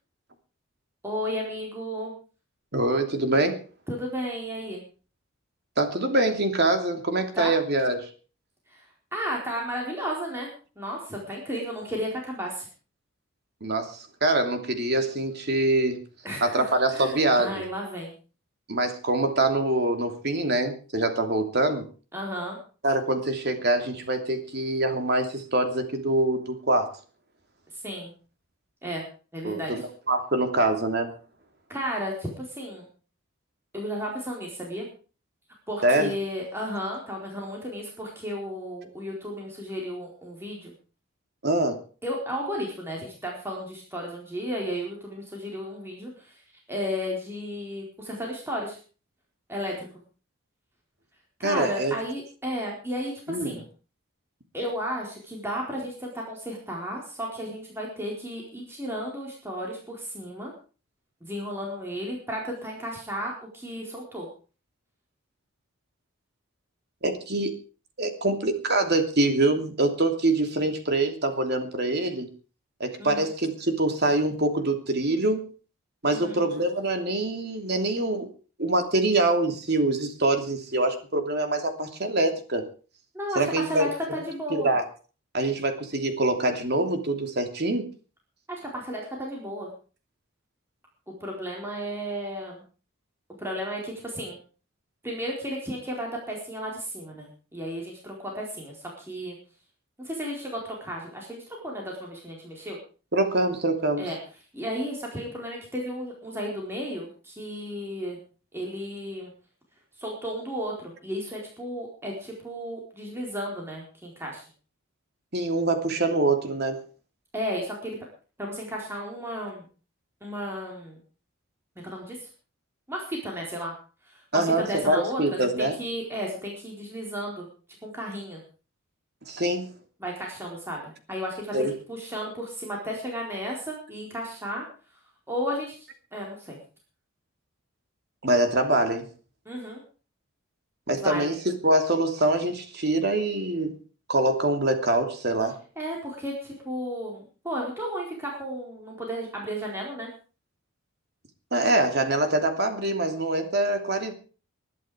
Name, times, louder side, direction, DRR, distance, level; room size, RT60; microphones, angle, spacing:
voice 1, 1.0-2.1 3.9-4.8 7.3-7.6 8.7-10.5 10.8-12.7 16.2-18.2 22.1-22.6 27.7-28.1 28.8-29.0 29.3-29.8 31.7-32.9 33.7-34.9 35.7-40.7 42.0-48.8 49.5-49.9 51.4-53.7 54.5-60.5 61.2-64.3 73.0-73.3 76.1-76.4 83.1-84.8 88.5-89.7 91.1-92.6 93.4-94.4 95.0-99.4 100.0-102.8 104.0-104.2 104.5-108.2 108.5-109.3 110.0-114.4 117.3-118.0 118.4-119.6 120.2-121.0 121.8-122.3 122.9-123.7 124.0-127.5 127.8-128.4 130.0-131.5 131.9-134.7 135.3-135.9 136.1-136.6 139.4-139.8 141.0-141.3 145.8-150.1, equal, 10° right, -2 dB, 4.4 m, -33 dB
voice 2, 2.7-3.6 5.8-8.1 13.6-16.0 16.4-17.6 18.7-21.8 22.8-26.9 29.4-31.1 35.8-36.1 41.4-41.8 51.4-51.9 53.3-53.6 67.0-67.5 68.0-72.3 72.8-75.5 76.0-78.3 78.6-82.6 83.3-83.9 84.5-84.8 85.3-87.9 103.1-104.1 115.3-116.8 124.3-125.7 129.3-129.6 131.5-131.8 138.2-139.1 140.9-143.7 144.1-145.6 151.5-154.1, right 2 dB, 50° right, 6 dB, 2.9 m, -24 dB
20.5 x 11.0 x 5.0 m, 0.38 s
head